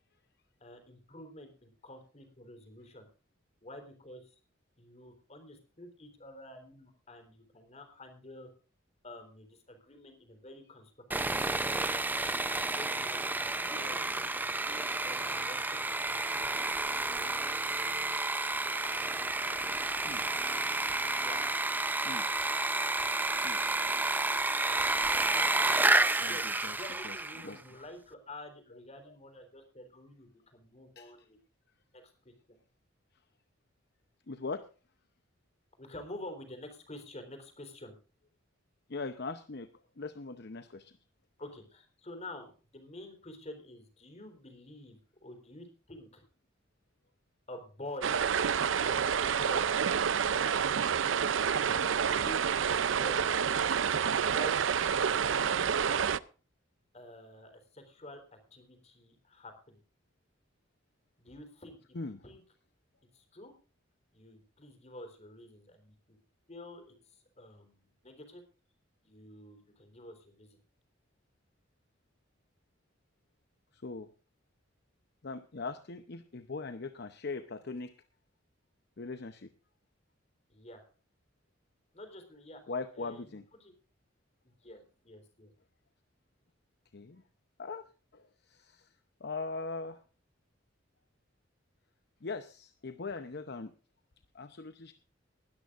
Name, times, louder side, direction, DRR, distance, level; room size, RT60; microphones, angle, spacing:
voice 1, 0.6-3.1 3.6-4.4 4.8-8.5 9.0-11.7 12.5-15.6 16.0-17.3 18.7-19.7 21.2-21.4 26.3-31.4 32.0-32.3 35.8-37.9 41.4-46.2 47.5-48.2 48.8-49.8 51.6-53.4 54.0-55.4 56.9-59.8 61.2-62.4 63.1-63.5 64.1-66.2 66.5-68.4 69.0-70.6 80.5-80.9 81.9-82.6 82.9-83.7 84.4-85.5, left 1 dB, 35° left, 6 dB, 3.7 m, -49 dB
Sawing, 11.1-27.5, right 2 dB, 10° right, 0.6 m, -30 dB
voice 2, 26.2-26.8 27.0-27.2 27.4-27.6 31.0-31.1 34.3-34.7 38.9-39.7 40.0-41.0 61.9-62.2 73.7-74.1 75.2-77.9 79.0-79.5 82.7-83.4 86.9-87.2 87.6-87.9 88.1-88.9 89.2-90.0 92.2-93.7 94.3-94.9, left 3 dB, 55° left, 10 dB, 0.8 m, -40 dB
sound 1, 48.0-56.2, right 7 dB, 75° right, 0.5 m, -28 dB
20.0 x 13.0 x 2.5 m, 0.35 s
head